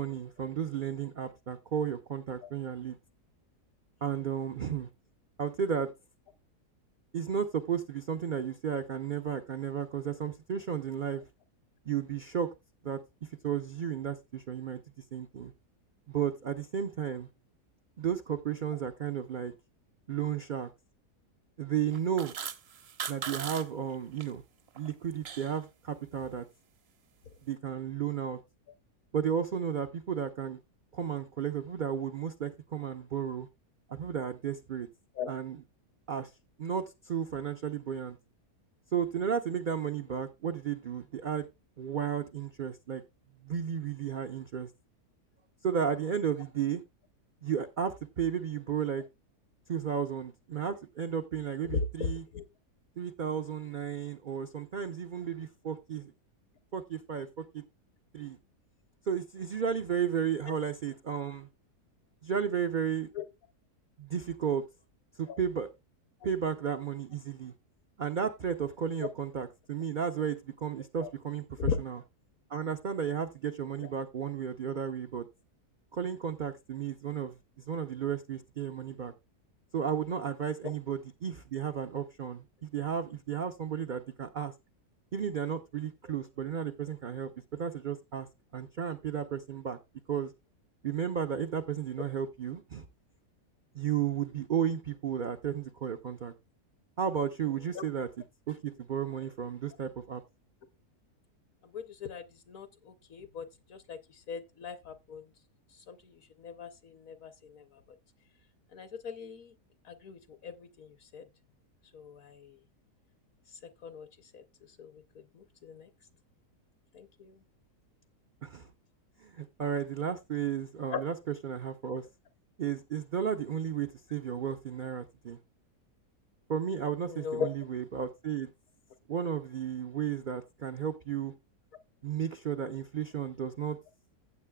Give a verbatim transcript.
money from those lending apps that call your contact when you're late. And um, I would say that it's not supposed to be something that you say, I can never, I can never, because there's some situations in life you'll be shocked that if it was you in that situation, you might do the same thing. But at the same time, those corporations are kind of like loan sharks. They know that they have, um, you know, liquidity, they have capital that they can loan out. But they also know that people that can come and collect, or people that would most likely come and borrow, are people that are desperate and are sh- not too financially buoyant. So, in order to make that money back, what did they do? They add wild interest, like really, really high interest. So that at the end of the day, you have to pay, maybe you borrow like two thousand, you might have to end up paying like maybe three, three thousand nine, or sometimes even maybe four K, four K five, four K three. So it's, it's usually very, very, how will I say it? Um, it's usually very, very difficult to pay back pay back that money easily. And that threat of calling your contacts, to me, that's where it becomes it starts becoming professional. I understand that you have to get your money back one way or the other way, but calling contacts to me is one of is one of the lowest ways to get your money back. So I would not advise anybody, if they have an option, if they have if they have somebody that they can ask, even if they're not really close, but they know the person can help, it's better to just ask and try and pay that person back, because remember that if that person did not help you, you would be owing people that are threatening to call your contact. How about you? Would you say that it's okay to borrow money from those type of apps? I'm going to say that it's not okay, but just like you said, life happens. Something you should never say, never say, never. But and I totally agree with everything you said. So I second what you said too. So we could move to the next. Thank you. All right. The last way is um, the last question I have for us is: Is dollar the only way to save your wealth in naira today? For me, I would not say it's the No. only way, but I would say it's one of the ways that can help you make sure that inflation does not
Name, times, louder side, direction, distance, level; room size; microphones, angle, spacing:
voice 1, 0.0-3.0 4.0-4.9 5.4-5.9 7.1-11.2 11.9-12.5 12.8-14.8 15.1-15.5 16.1-17.3 18.0-19.5 20.1-20.7 21.6-22.3 23.1-24.4 24.7-26.5 27.4-28.4 29.1-30.6 30.9-33.5 33.9-34.9 35.3-35.6 36.1-36.3 36.6-38.2 38.9-41.5 41.8-43.0 43.4-44.7 45.6-46.8 47.4-49.1 49.7-52.2 53.0-56.1 56.7-57.6 58.1-58.4 59.1-61.5 62.2-63.1 64.0-64.6 65.2-65.7 66.2-67.5 68.0-72.0 72.5-75.3 75.9-77.4 77.7-79.1 79.7-84.5 85.1-88.3 88.5-89.8 90.1-90.3 90.8-92.9 93.7-96.3 97.0-98.1 98.5-100.2 118.4-118.7 119.2-121.1 121.4-122.0 122.6-125.4 126.5-128.5 129.1-131.3 132.0-133.8, right 8 dB, 80° right, 0.4 m, -33 dB
sound 1, 21.9-23.6 23.9-24.3 24.7-25.6, right 8 dB, 55° right, 0.7 m, -39 dB
voice 2, 51.7-52.4 63.1-63.2 65.3-65.4 69.0-69.1 71.0-71.1 71.6-71.8 73.8-73.9 80.6-80.7 97.7-97.8 101.6-105.3 105.8-107.8 108.7-109.5 109.8-111.2 111.9-112.6 113.5-115.0 115.3-115.9 116.9-117.4 120.9-121.0 127.0-127.5, left 6 dB, 65° left, 1.0 m, -38 dB
15.5 x 7.5 x 2.2 m
omnidirectional pair, 1.7 m